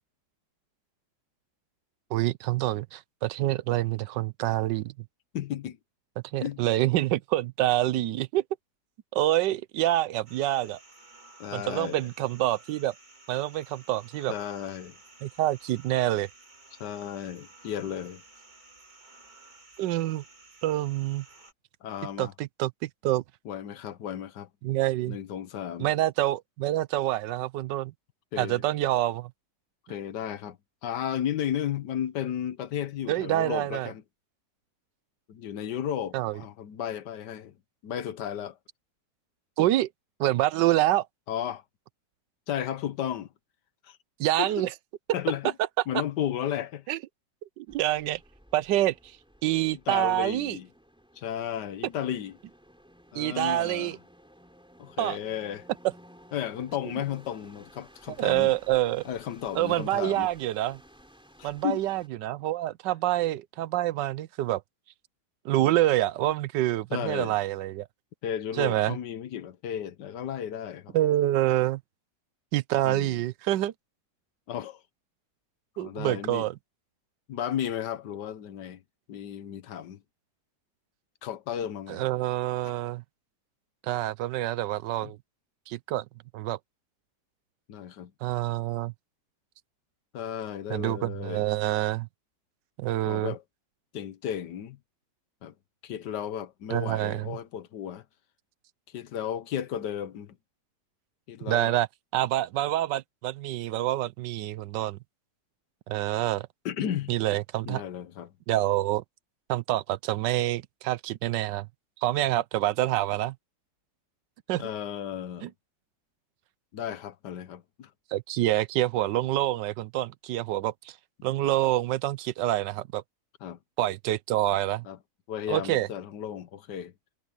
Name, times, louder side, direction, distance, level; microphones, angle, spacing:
voice 1, 2.1-4.9 6.3-8.4 9.1-10.8 11.5-12.9 13.3-14.3 15.2-16.3 19.8-20.2 20.6-21.2 22.2-23.2 24.6-25.2 25.8-27.9 28.4-29.3 33.1-33.9 36.1-36.4 39.6-39.9 40.2-41.1 44.2-44.7 46.9-47.0 47.6-48.2 48.5-48.9 49.4-50.6 53.1-54.0 55.0-55.2 58.2-59.1 59.5-60.8 61.4-64.6 65.4-67.9 68.6-69.0 70.9-71.8 72.5-73.7 75.8-76.5 81.9-83.0 83.8-85.2 85.7-86.0 86.3-86.6 88.2-88.9 90.7-92.1 92.8-93.3 96.7-97.4 101.4-101.9 102.1-105.0 105.9-106.5 107.1-107.8 108.5-109.0 109.5-111.7 112.0-113.3 114.5-114.7 115.4-115.5 118.1-121.0 121.2-123.0 123.8-124.9 125.5-125.9, right 15 dB, 85° right, 1.3 m, -27 dB
voice 2, 5.3-5.8 6.4-6.6 11.4-12.1 14.3-15.0 16.8-18.2 21.8-22.3 23.4-24.5 25.1-25.9 28.3-28.6 29.9-30.6 30.8-34.0 35.3-37.5 37.8-38.6 41.3-41.6 42.5-43.3 43.9-44.0 44.4-44.7 45.1-45.5 45.9-46.8 49.9-50.7 51.2-52.3 53.1-54.0 54.8-55.6 56.3-58.5 59.0-60.3 61.4-61.8 66.9-67.4 68.2-70.9 72.8-73.2 74.5-74.8 75.8-76.5 77.3-78.8 79.1-80.0 81.2-82.0 85.0-85.1 87.7-88.1 90.1-91.4 93.1-93.4 93.9-94.8 95.4-95.5 95.8-98.0 98.9-100.4 101.3-101.8 106.6-107.2 107.6-108.3 114.6-115.5 116.7-117.9 123.4-123.6 124.8-125.0 125.3-126.9, left 9 dB, 75° left, 1.6 m, -34 dB
sound 1, 10.3-21.5, right 3 dB, 55° right, 4.7 m, -54 dB
sound 2, 47.7-62.1, equal, 5° right, 3.5 m, -55 dB
omnidirectional pair, 1.9 m